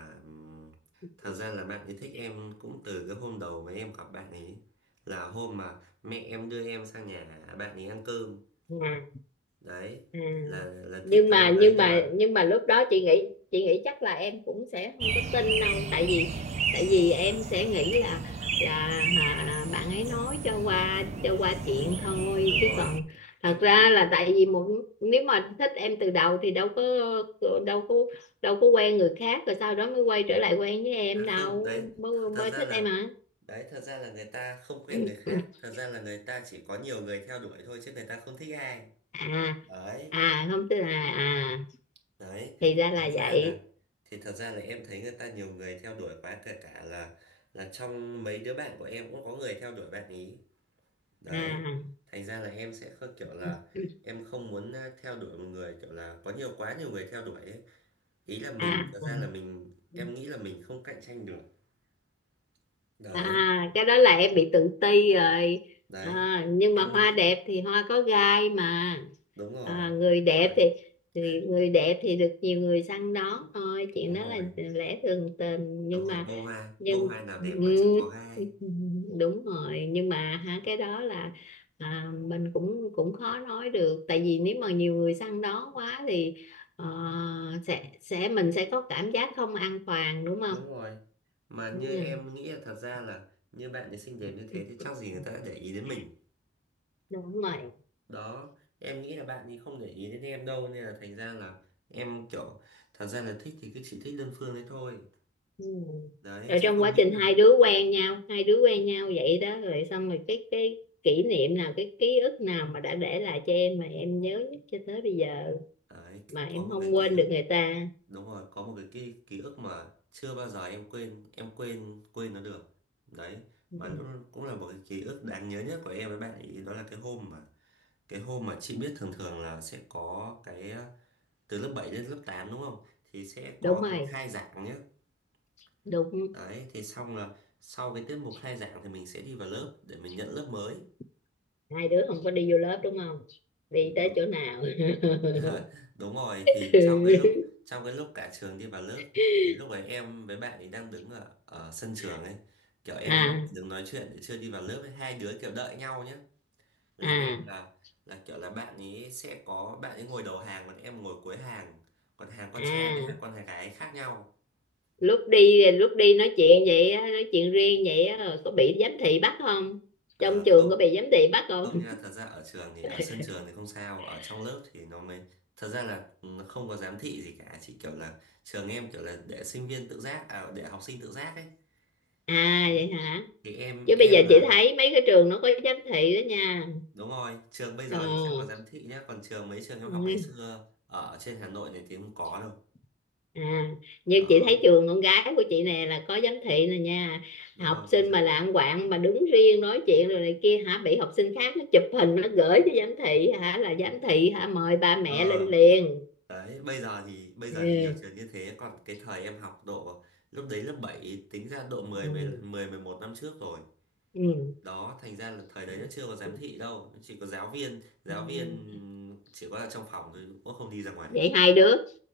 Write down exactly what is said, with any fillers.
Ừm, thật ra là bạn ấy thích em cũng từ cái hôm đầu mà em gặp bạn ấy, là hôm mà mẹ em đưa em sang nhà bạn ấy ăn cơm. À, Đấy, à. là là thích nhưng từ mà hôm đấy nhưng nhưng mà mà nhưng mà lúc đó chị nghĩ chị nghĩ chắc là em cũng sẽ không có tin đâu, tại vì tại vì em sẽ nghĩ là là à, bạn ấy nói cho qua cho qua chuyện thôi, chứ Ủa, còn thật ra là tại vì một nếu mà thích em từ đầu thì đâu có đâu có đâu có quen người khác rồi sau đó mới quay trở lại quen với em à không, đâu, đấy, mới, thật mới ra thích em là hả? đấy, thật ra là người ta không quen người khác, thật ra là người ta chỉ có nhiều người theo đuổi thôi chứ người ta không thích ai. À, Đấy, à không tức là à đấy, thì ra là thật ra là vậy. thì thật ra là em thấy người ta nhiều người theo đuổi quá, kể cả là là trong mấy đứa bạn của em cũng có người theo đuổi bạn ý. Đấy, À, thành ra là em sẽ không kiểu là em không muốn à, theo đuổi một người kiểu là có nhiều quá nhiều người theo đuổi ấy. Ý là mình à, thật ra là mình em nghĩ là mình không cạnh tranh được. Đấy, à cái đó là em bị tự ti rồi. đấy, À, nhưng mà em hoa nghĩ đẹp thì hoa có gai mà. đúng rồi. À, người đẹp Đấy, thì thì người đẹp thì được nhiều người săn đón thôi, chuyện đúng đó là rồi. lẽ thường tình, Đúng nhưng rồi, mà bông hoa, bông nhưng hoa nào đẹp mà chẳng có gai. đúng rồi, nhưng mà ha cái đó là à, mình cũng cũng khó nói được, tại vì nếu mà nhiều người săn đón quá thì ờ, sẽ sẽ mình sẽ có cảm giác không an toàn, đúng không? Đúng rồi. Mà như Ừ. em nghĩ là thật ra là như bạn ấy xinh đẹp như thế thì chắc gì người ta đã để ý đến mình. Đúng rồi. Đó, em nghĩ là bạn ấy không để ý đến em đâu nên là thành ra là em kiểu thật ra là thích thì cứ chỉ thích đơn phương đấy thôi. Ừ. Đấy, Rồi chứ trong không quá nghĩ trình là hai đứa quen nhau hai đứa quen nhau vậy đó, rồi xong rồi cái cái kỷ niệm nào, cái ký ức nào mà đã để lại cho em mà em nhớ nhất cho tới bây giờ đấy, mà có em một cái không quên ký được người ta? đúng rồi, có một cái ký, ký ức mà chưa bao giờ em quên, em quên quên nó được. Đấy, mà nó Ừ. cũng là một cái ký ức đáng nhớ nhất của em với bạn ấy, đó là cái hôm mà cái hôm mà chị biết thường thường là sẽ có cái từ lớp bảy đến lớp tám đúng không? Thì sẽ Đúng có cái rồi. khai giảng nhé. Đúng. Đấy, thì xong là sau cái tiết mục khai giảng thì mình sẽ đi vào lớp để mình nhận lớp mới. Hai đứa không có đi vô lớp đúng không? Đi tới chỗ nào? Đúng rồi, thì trong cái lúc trong cái lúc cả trường đi vào lớp thì lúc ấy em với bạn ấy đang đứng ở ở sân trường ấy, kiểu em với bạn À, ấy đứng nói chuyện để chưa đi vào lớp ấy, hai đứa kiểu đợi nhau nhé. Là em à, là là kiểu là bạn ấy sẽ có bạn ấy ngồi đầu hàng còn em ngồi cuối hàng, còn hàng con trai với hàng à, con gái khác nhau. lúc đi lúc đi nói chuyện vậy á, nói chuyện riêng vậy á, rồi có bị giám thị bắt không? Trong Ờ, trường có không, bị giám thị bắt không không? nha, thật ra ở trường thì ở sân trường thì không sao, ở trong lớp thì nó mới thật ra là nó không có giám thị gì cả, chỉ kiểu là trường em kiểu là để sinh viên tự giác à, để học sinh tự giác ấy. À vậy hả? Thì em Chứ bây giờ em chị là thấy mấy cái trường nó có giám thị đó nha. đúng rồi, trường bây giờ thì sẽ có Ồ. giám thị nhá, còn trường mấy trường em học ngày Ừ. xưa ở trên Hà Nội này thì không có đâu. À, như chị thấy Đó, trường con gái của chị nè là có giám thị nè nha. đúng Học rồi, có sinh mà giám lạng quạng mà đứng riêng nói chuyện rồi này kia hả, bị học sinh khác nó chụp hình nó gửi cho giám thị hả, là giám thị hả mời ba mẹ lên ờ liền. đấy, bây giờ thì bây giờ thì nhiều Ừ. trường như thế, còn cái thời em học độ lúc đấy lớp bảy, tính ra độ mười mười Ừ. mười mười một năm trước rồi. Ừ. Đó, thành ra là thời đấy nó chưa có giám thị đâu, chỉ có giáo viên giáo viên Ừ. chỉ có ở trong phòng thôi, cũng không đi ra ngoài. Vậy hai đứa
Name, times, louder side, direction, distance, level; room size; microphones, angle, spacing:
voice 1, 0.0-4.6 5.1-8.4 9.6-10.0 10.4-12.0 22.4-22.9 23.4-23.9 31.1-32.8 33.5-38.9 39.6-40.2 42.2-42.6 43.0-43.6 44.1-50.4 51.2-51.6 52.1-57.8 58.3-59.7 60.0-61.5 63.0-63.4 64.9-65.0 65.9-66.3 66.8-67.2 69.4-69.9 70.4-70.6 71.2-71.4 74.0-74.6 75.9-78.5 90.5-91.0 91.5-93.2 93.5-96.1 98.1-98.5 98.8-101.6 101.9-105.1 106.2-107.2 115.9-116.2 116.5-117.3 118.1-122.6 123.1-123.4 123.7-127.4 127.8-130.9 131.5-132.8 133.1-134.8 136.3-140.8 143.8-144.2 145.3-147.3 147.7-149.1 149.4-156.2 157.0-157.7 158.1-161.8 162.2-164.3 170.2-170.7 171.6-175.2 175.6-181.5 182.7-182.8 183.4-184.4 186.9-190.6 190.9-192.5 194.2-194.5 197.6-198.0 205.1-205.5 206.3-213.6 214.6-221.2, right 2 dB, 75° right, 1.5 m, -40 dB
voice 2, 8.7-9.1 10.1-10.6 11.0-16.4 16.7-18.3 18.6-23.0 23.4-33.1 34.9-35.4 39.2-39.6 40.1-41.7 42.6-43.5 51.3-51.8 53.8-53.9 58.6-59.2 60.0-60.1 63.1-65.6 66.0-69.1 69.7-70.7 71.1-76.2 76.8-77.1 77.4-78.0 78.4-87.8 88.1-90.6 91.7-92.1 94.5-94.6 97.1-97.7 105.6-106.1 106.5-110.8 111.0-115.6 116.3-117.9 123.7-124.0 133.6-134.1 135.9-136.3 141.7-143.2 143.7-145.6 146.7-147.4 149.2-149.6 153.1-153.5 157.0-157.4 162.6-163.1 165.0-169.8 170.2-172.0 172.8-173.3 182.3-183.3 183.9-186.8 187.9-188.4 189.9-190.3 193.4-206.0 207.5-208.0 212.0-212.4 214.1-214.5 215.7-215.9 218.1-218.6 221.1-221.8, left 3 dB, 40° left, 0.6 m, -24 dB
sound 1, 15.0-23.0, right 6 dB, 40° right, 0.5 m, -31 dB
7.6 x 4.4 x 5.0 m
head